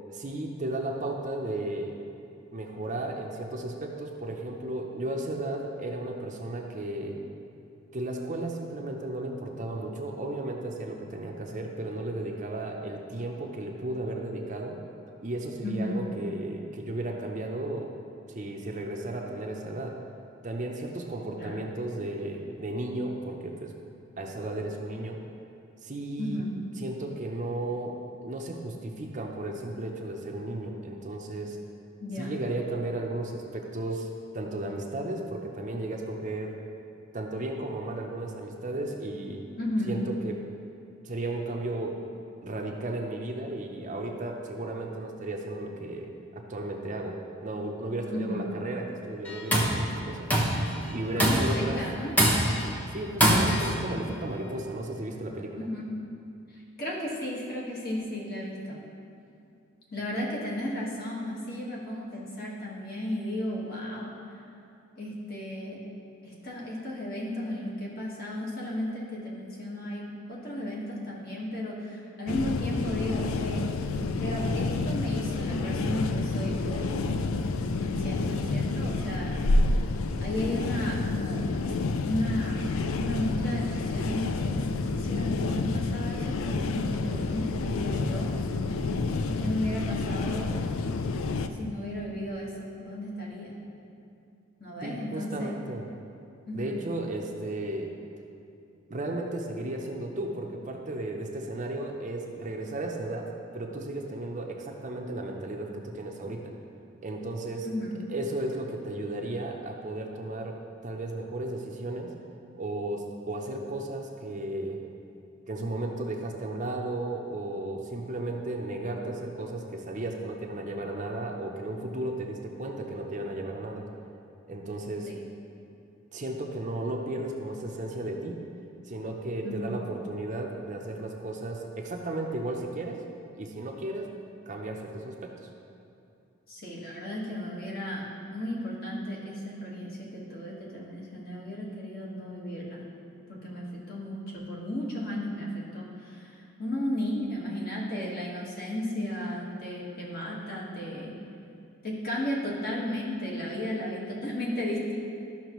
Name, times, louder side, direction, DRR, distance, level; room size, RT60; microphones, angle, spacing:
voice 1, 0.1-2.0 2.5-7.2 7.9-14.8 15.2-17.9 18.3-20.0 20.4-23.7 24.2-25.2 25.8-26.4 26.8-31.6 32.2-34.1 34.3-36.5 37.1-39.4 39.9-40.4 41.0-42.0 42.4-50.3 50.8-51.8 52.9-55.6 94.8-95.9 96.5-97.9 98.9-106.5 107.0-107.7 108.1-112.1 112.6-114.8 115.5-123.8 124.5-125.1 126.1-128.4 128.8-133.0 133.4-134.1 134.5-135.3, right 2 dB, 35° right, 1 dB, 0.6 m, -34 dB
voice 2, 15.6-16.0 21.4-21.5 26.2-26.5 32.0-32.4 39.6-40.0 48.1-48.5 51.2-52.2 55.6-55.9 56.5-58.8 59.9-64.1 65.0-65.8 66.2-73.6 74.2-76.9 77.7-79.4 80.2-81.5 82.0-82.6 83.0-88.3 89.2-90.5 91.5-93.6 94.6-95.5 96.5-96.8 107.6-108.0 125.1-125.2 129.4-129.7 136.5-142.8 143.3-151.1 151.8-155.0, left 1 dB, 45° left, -4 dB, 1.5 m, -34 dB
Tools, 49.3-49.8 50.3-50.7 51.2-51.6 52.2-52.7 53.2-53.8, right 1 dB, 10° left, 0.8 m, -23 dB
sound 1, 72.3-91.5, left 3 dB, 80° left, 0.4 m, -29 dB
13.0 x 5.9 x 3.1 m, 2.6 s
head